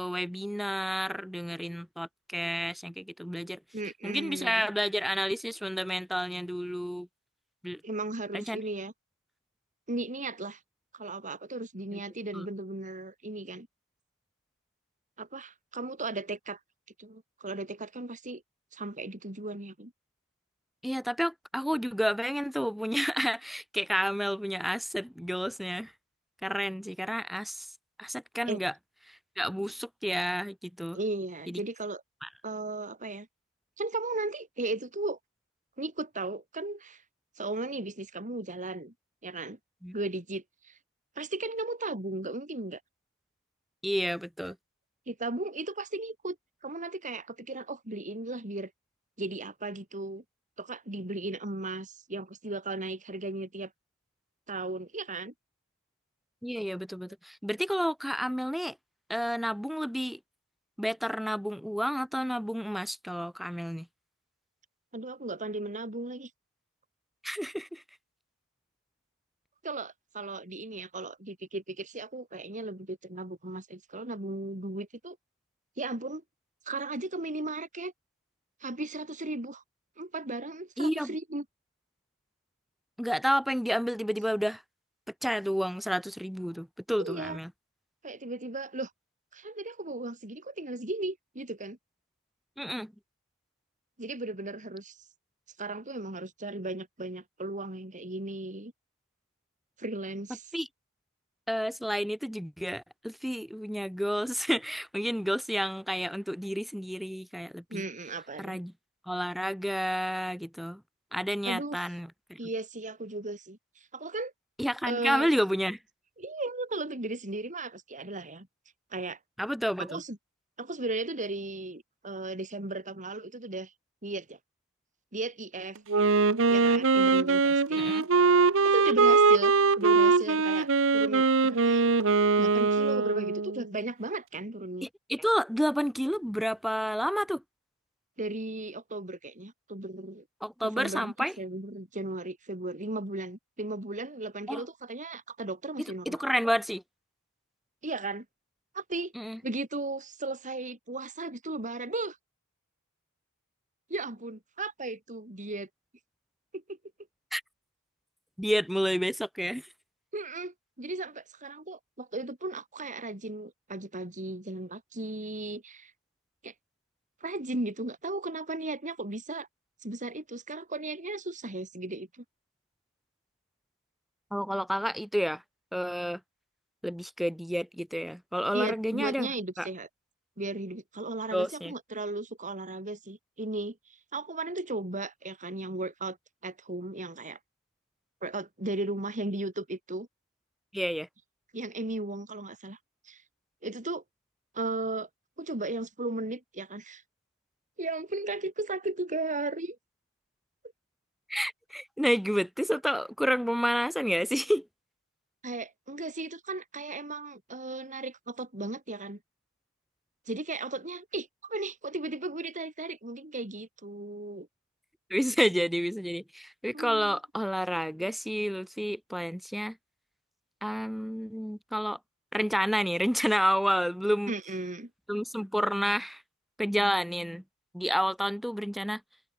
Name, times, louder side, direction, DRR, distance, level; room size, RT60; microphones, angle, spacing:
voice 1, 0.0-3.6 4.0-7.1 7.6-7.8 8.3-8.6 11.9-12.0 12.3-12.5 20.8-25.9 26.4-27.7 28.0-28.7 29.1-31.0 31.5-31.6 32.2-32.3 39.8-40.0 43.8-44.6 56.4-58.8 59.1-60.2 60.8-63.9 67.2-67.8 80.8-81.1 83.0-84.6 85.2-87.5 92.6-92.9 100.5-100.7 101.5-107.8 108.4-108.7 109.1-110.8 111.1-112.4 114.6-115.8 119.4-120.0 127.7-128.0 134.8-137.4 140.4-141.3 144.5-144.6 145.8-146.8 149.1-149.4 157.3-157.4 158.4-159.7 174.3-175.4 175.7-176.2 176.8-179.3 179.6-179.7 181.3-181.7 190.7-191.1 201.3-204.7 215.1-219.8 220.6-222.0 222.3-224.3 225.1-226.2 226.6-227.4 227.7-229.0, equal, ahead, 4.4 m, -30 dB
voice 2, 3.7-4.7 7.8-8.9 9.9-10.6 10.9-13.7 15.2-16.6 17.0-18.4 18.7-19.9 28.5-28.6 30.9-32.0 32.4-33.3 33.8-35.2 35.8-37.0 37.4-38.9 39.2-39.6 39.9-40.8 41.2-42.8 45.1-46.4 46.6-48.7 49.2-50.2 50.6-53.7 54.5-55.3 64.9-66.3 69.6-75.2 75.8-76.2 76.7-77.9 78.6-79.6 80.0-81.4 87.0-87.4 88.0-88.9 89.3-91.8 94.0-95.0 95.6-98.7 99.8-100.5 107.7-108.6 111.4-111.8 112.4-113.6 113.9-114.3 114.9-115.3 116.2-118.5 118.9-119.2 119.8-120.2 120.6-123.7 124.0-124.4 125.1-125.8 126.5-127.9 128.6-131.9 132.4-134.9 138.2-140.2 140.6-146.2 147.8-148.3 148.7-149.1 149.4-152.2 153.9-155.7 156.5-156.8 160.1-165.9 166.4-166.5 167.2-169.5 169.8-172.2 178.5-179.9 180.4-186.2 186.4-187.4 188.2-190.1 191.5-192.8 193.0-193.2 193.6-194.0 194.5-195.1 195.4-197.0 197.8-199.8 205.4-209.2 210.3-214.5 216.7-217.2 224.3-224.9, right 2 dB, 35° right, 4.3 m, -36 dB
Wind instrument woodwind instrument, 125.9-133.7, right 4 dB, 60° right, 1.1 m, -22 dB
open air
head